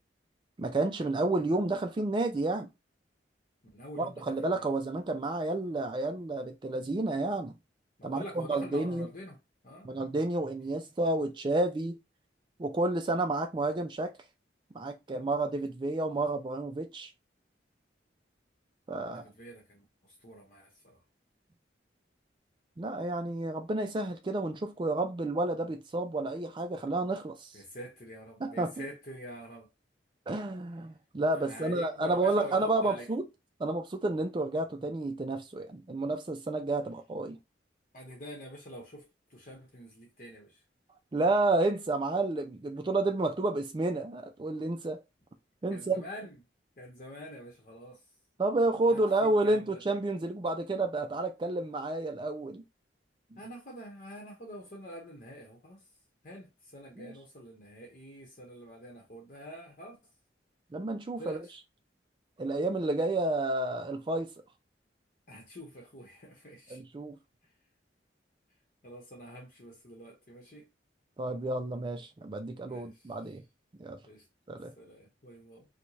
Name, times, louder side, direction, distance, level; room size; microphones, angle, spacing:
voice 1, 0.6-2.7 4.0-7.5 8.0-9.1 9.8-12.0 12.6-14.1 14.7-17.1 18.9-19.2 22.8-27.6 28.4-28.8 30.3-33.2 33.6-37.4 41.1-45.0 45.6-46.0 48.4-52.6 57.0-57.2 60.7-61.4 62.4-64.3 66.7-67.1 71.2-73.4 73.8-74.0 74.5-74.7, right 2 dB, 25° right, 0.3 m, -30 dB
voice 2, 3.7-4.5 8.0-9.4 9.6-9.9 19.0-19.8 20.2-21.0 27.5-29.7 31.4-33.1 37.9-40.6 45.7-46.3 46.8-48.0 48.9-49.8 53.4-55.8 56.2-60.0 61.2-61.5 65.3-66.8 68.8-70.7 72.7-73.1 74.0-74.2 74.8-75.6, equal, 45° left, 0.9 m, -46 dB
4.8 x 2.2 x 2.7 m
head